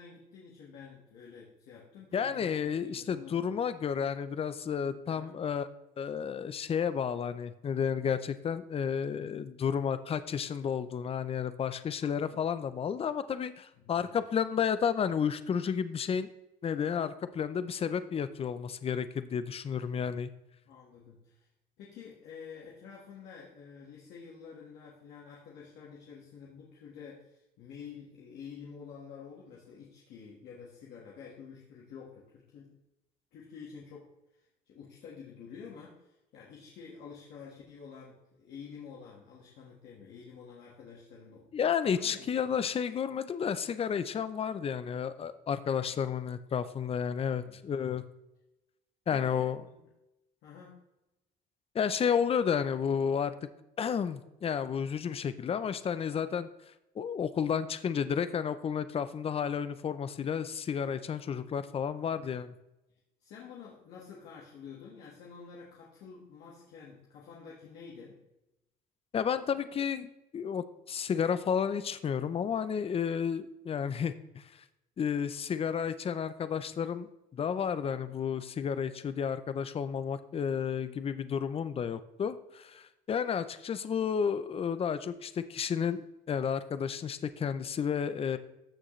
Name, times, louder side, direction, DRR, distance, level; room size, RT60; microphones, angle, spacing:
voice 1, 0.0-3.6 5.1-5.3 12.0-12.5 13.8-14.2 19.7-20.2 20.7-21.5 21.8-32.8 33.3-41.5 41.9-42.4 47.3-47.6 49.1-49.8 50.4-50.8 62.2-62.4 63.2-68.2, left 6 dB, 75° left, -4 dB, 1.8 m, -49 dB
voice 2, 2.1-5.7 6.0-16.3 16.6-20.3 41.5-48.0 49.1-49.6 51.7-53.3 53.8-56.5 57.0-62.5 69.1-74.4 75.0-88.4, left 7 dB, 35° left, 13 dB, 0.6 m, -32 dB
14.5 x 6.3 x 3.2 m, 0.93 s
cardioid pair, 110°, 17 cm